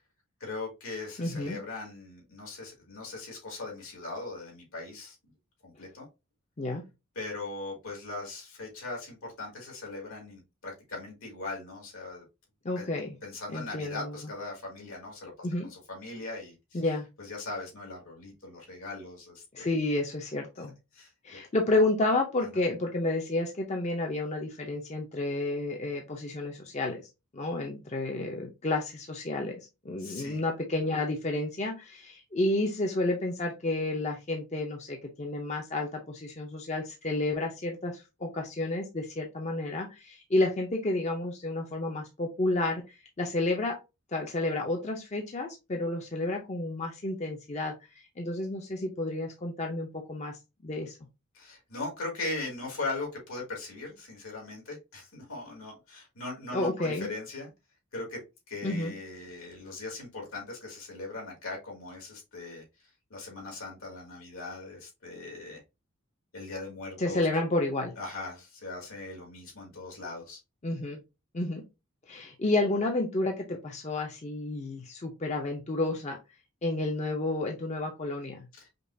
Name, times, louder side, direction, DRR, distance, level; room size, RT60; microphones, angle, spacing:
voice 1, 0.4-5.2 5.6-6.1 7.2-12.2 12.8-12.9 13.2-16.8 17.2-19.7 20.9-21.1 22.5-22.7 30.0-30.4 51.3-57.5 57.9-58.2 58.5-62.6 63.1-65.6 66.3-67.3 68.0-70.4 78.5-78.7, left 2 dB, 80° left, -1 dB, 2.1 m, -39 dB
voice 2, 1.2-1.6 6.6-6.8 12.6-13.2 13.5-14.2 15.4-15.7 16.7-17.1 19.5-20.7 21.2-27.0 27.3-29.6 29.8-43.8 44.1-47.7 48.2-51.0 56.5-57.1 58.6-58.9 67.0-67.9 70.6-71.0 71.3-71.6 72.1-76.2 76.6-78.4, left 2 dB, 30° left, 2 dB, 0.5 m, -30 dB
5.2 x 2.3 x 2.6 m, 0.25 s
head